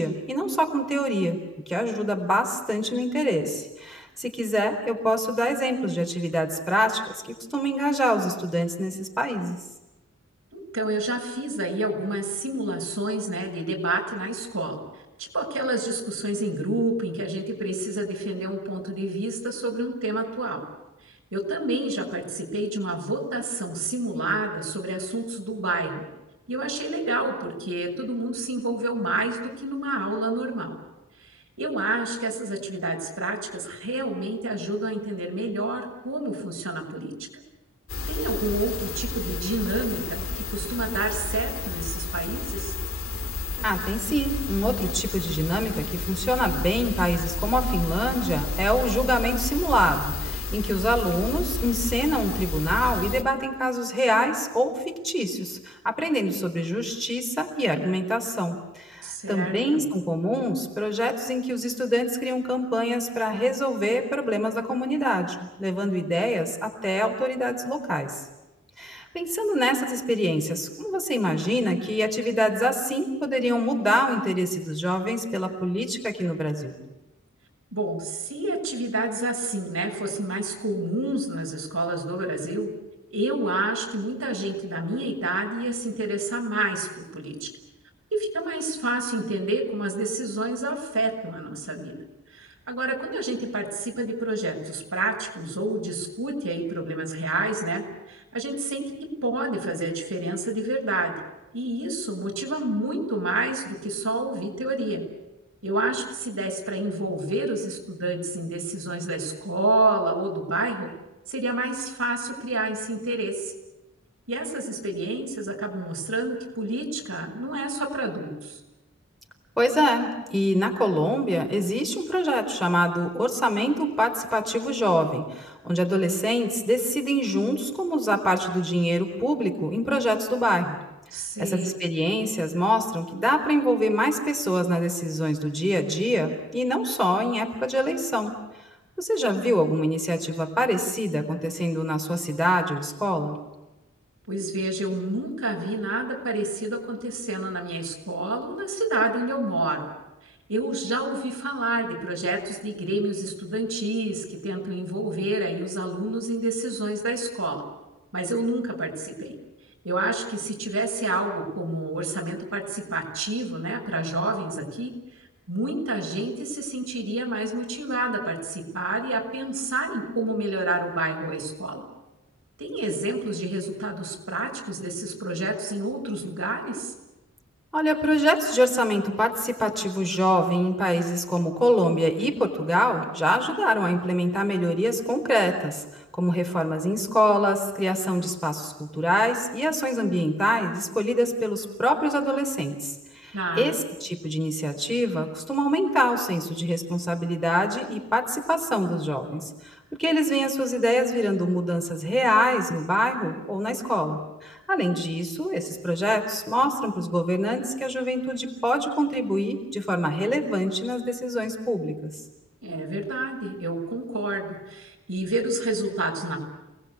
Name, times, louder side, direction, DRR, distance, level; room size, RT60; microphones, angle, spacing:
voice 1, 0.0-1.4 1.7-7.1 7.5-9.6 43.6-54.7 55.0-68.1 68.8-76.8 119.6-130.8 131.4-138.3 139.0-143.4 177.7-185.8 186.2-192.9 193.2-193.7 194.0-199.4 200.0-212.1, equal, ahead, 2 dB, 4.0 m, -25 dB
voice 2, 10.5-14.8 15.2-20.6 21.0-26.0 26.5-30.8 31.6-37.1 38.1-42.7 59.0-59.8 77.7-82.7 83.1-87.5 88.1-92.0 92.3-97.8 98.1-101.2 101.5-105.0 105.6-110.9 111.3-113.5 114.3-118.6 131.1-131.7 144.3-149.9 150.2-157.6 158.1-159.3 159.8-164.9 165.5-171.8 172.6-176.9 193.3-193.7 212.6-216.4, right 2 dB, 85° right, 2 dB, 6.7 m, -28 dB
sound 1, 37.9-53.2, left 3 dB, 85° left, 2.7 m, -31 dB
29.0 x 20.5 x 8.7 m, 1.0 s
head